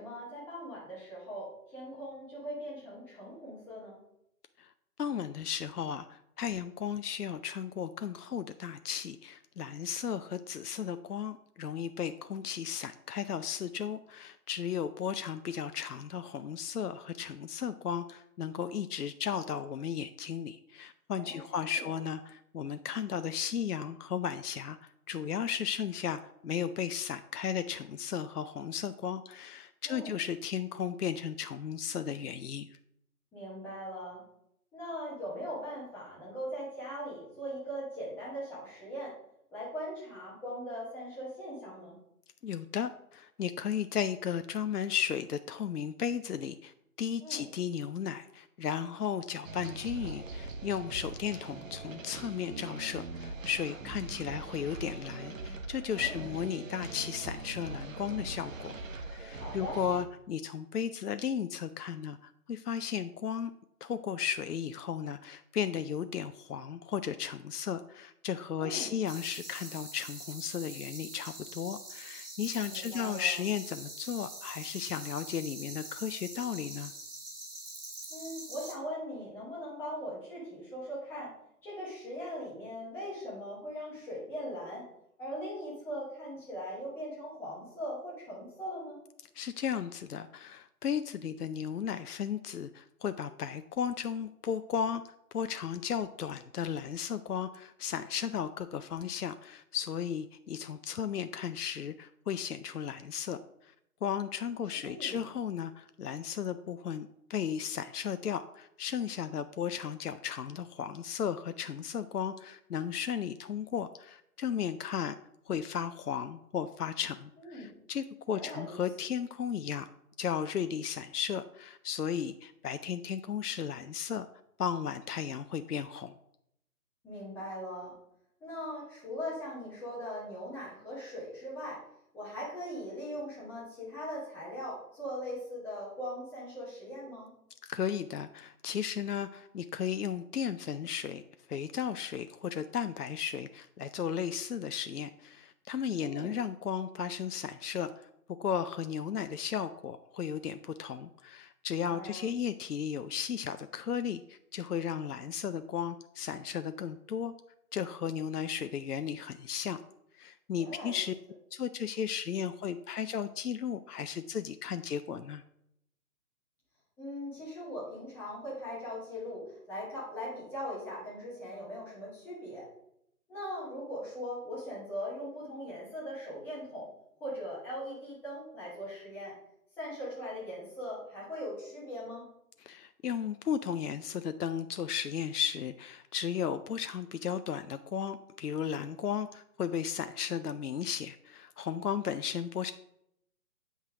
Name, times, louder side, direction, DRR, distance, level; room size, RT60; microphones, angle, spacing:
voice 1, 0.0-4.0 21.2-21.4 21.7-21.9 29.8-30.1 33.3-34.2 34.7-39.2 39.5-41.9 47.2-47.4 55.9-56.3 59.3-59.8 68.6-68.9 72.7-73.4 78.1-81.3 81.6-84.9 85.2-89.0 104.8-105.3 117.4-117.8 118.3-118.8 127.0-127.9 128.4-131.8 132.1-137.3 146.0-146.3 151.9-152.3 160.6-161.0 167.0-172.7 173.3-176.9 177.2-179.3 179.8-182.3, equal, 5° left, -8 dB, 1.2 m, -40 dB
voice 2, 5.0-32.7 42.4-58.8 59.1-63.5 63.8-76.9 89.3-103.7 104.0-115.2 115.5-119.9 120.2-124.3 124.6-126.1 137.6-141.2 141.5-148.1 148.4-157.3 157.7-159.8 160.1-161.1 161.5-165.4 182.6-192.7, left 8 dB, 75° left, 10 dB, 0.5 m, -35 dB
sound 1, 49.4-60.0, right 3 dB, 55° right, 0.9 m, -42 dB
sound 2, 69.1-78.7, right 2 dB, 80° right, 2.0 m, -45 dB
8.3 x 5.5 x 3.5 m, 0.76 s
figure-of-eight pair, 145°, 47 cm